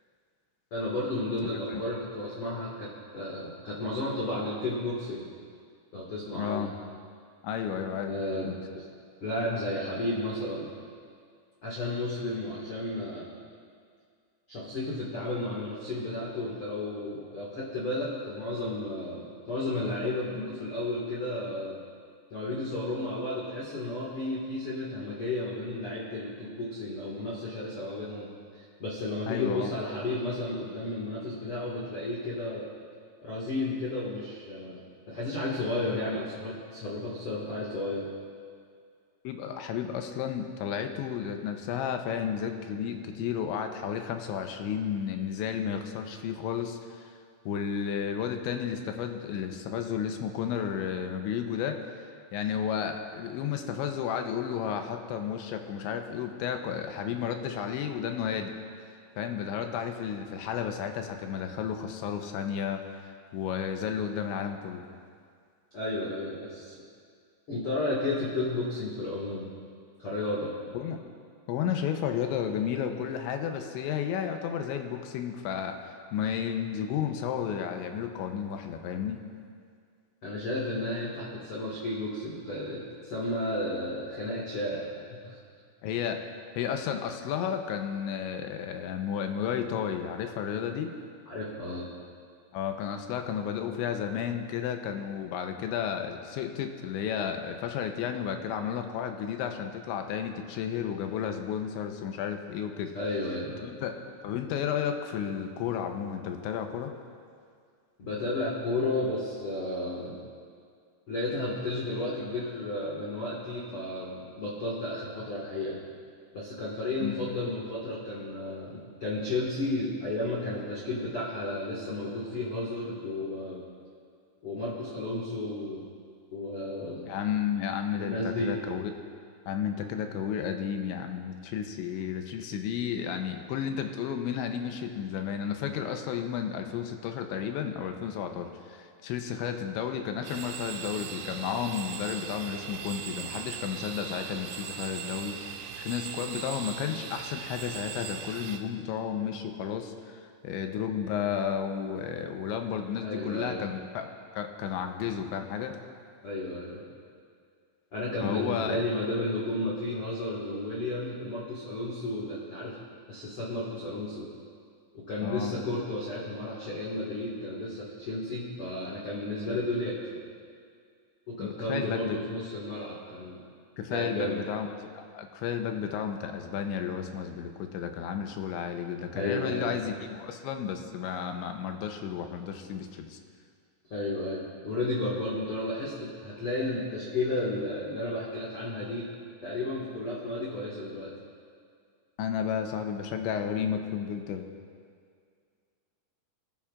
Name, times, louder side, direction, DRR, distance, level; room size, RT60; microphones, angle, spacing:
voice 1, 0.7-2.9 3.1-5.3 5.9-6.7 8.0-8.5 8.7-8.8 9.2-10.7 11.6-13.3 14.5-21.8 22.3-32.6 33.2-34.8 35.1-38.1 65.7-66.8 67.5-69.5 70.0-70.5 80.2-85.4 91.3-91.9 102.9-103.6 108.0-110.1 111.1-115.8 116.3-123.6 124.4-125.8 126.3-127.1 127.9-128.6 153.0-153.6 156.2-156.8 157.9-162.8 163.1-164.2 165.1-169.9 171.3-173.4 173.9-174.4 179.1-179.8 183.9-189.1 189.4-191.1, left 2 dB, 55° left, -6 dB, 1.5 m, -33 dB
voice 2, 6.4-6.7 7.4-8.1 8.4-8.6 29.3-29.7 39.2-47.1 47.5-51.8 52.3-58.5 59.2-64.8 70.7-71.0 71.5-79.2 85.8-86.2 86.6-90.9 92.5-102.9 103.6-103.9 104.2-106.9 117.0-117.3 127.1-128.9 129.5-154.1 154.3-155.8 158.2-158.8 165.2-165.6 169.5-169.6 171.4-172.2 173.8-183.2 192.2-194.4, left 8 dB, 80° left, 5 dB, 3.0 m, -32 dB
sound 1, 140.2-148.6, right 8 dB, 85° right, 3.1 m, -39 dB
25.5 x 11.5 x 2.5 m, 2.1 s
omnidirectional pair, 5.5 m